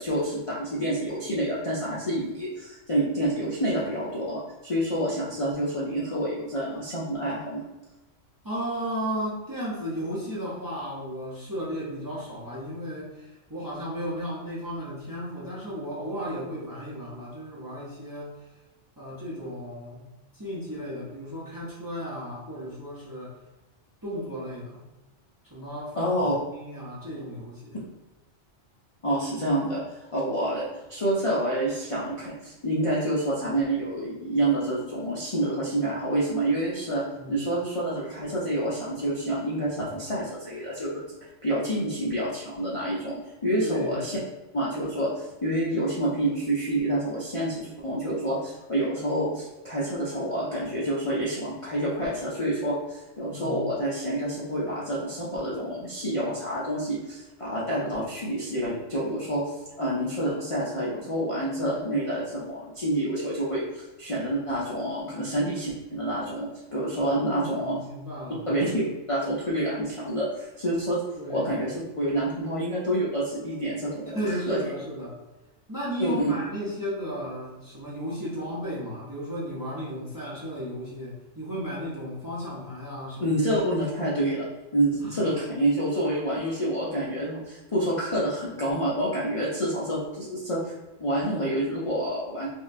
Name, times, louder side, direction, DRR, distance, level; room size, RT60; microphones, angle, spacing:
voice 1, 0.0-7.6 26.0-26.4 29.0-41.0 41.4-44.2 44.5-67.8 68.5-68.7 69.1-71.0 71.3-74.2 74.5-74.7 76.0-76.3 83.2-84.5 84.7-90.7 91.0-92.5, right 1 dB, 40° left, -8 dB, 0.5 m, -28 dB
voice 2, 8.4-18.3 19.0-20.1 20.3-23.3 24.0-24.8 25.5-27.8 37.2-37.4 43.6-44.1 53.2-53.6 67.1-68.8 71.2-71.5 74.1-75.1 75.7-83.4 85.0-85.2, equal, 20° right, -7 dB, 0.6 m, -34 dB
4.2 x 2.2 x 2.6 m, 1.0 s
omnidirectional pair, 1.2 m